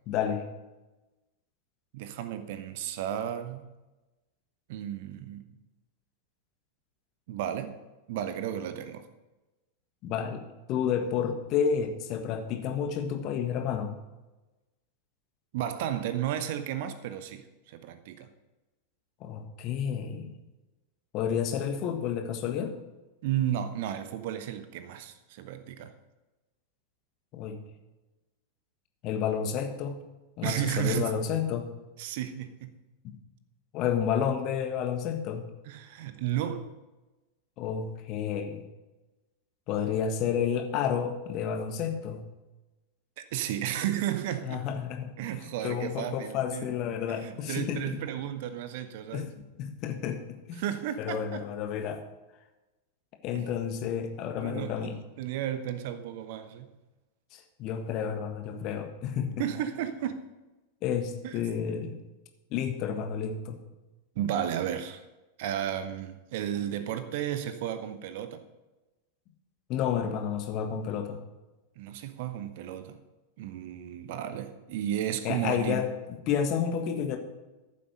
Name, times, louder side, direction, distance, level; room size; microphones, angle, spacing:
voice 1, 0.1-0.4 10.0-10.4 10.7-13.9 19.2-20.3 21.1-22.7 27.3-27.6 29.0-30.0 30.4-31.7 33.0-33.2 33.7-35.4 37.6-38.7 39.7-42.2 44.4-48.0 49.1-50.6 51.0-52.0 53.2-55.0 57.3-59.4 60.8-62.0 62.5-63.6 69.7-71.2 75.2-75.9 76.3-77.2, left 8 dB, 40° left, 1.5 m, -30 dB
voice 2, 1.9-3.6 4.7-5.5 7.3-7.8 8.1-9.0 15.5-18.3 23.2-25.9 30.4-31.1 32.0-32.7 35.7-36.7 43.2-44.6 45.2-46.7 47.1-49.3 50.6-51.4 53.3-53.5 54.2-56.7 59.4-60.3 61.2-61.3 64.2-65.0 65.4-68.4 71.8-73.0 73.4-75.8, right 11 dB, 50° right, 0.9 m, -33 dB
13.5 x 7.6 x 5.2 m
figure-of-eight pair, 90°, 0 cm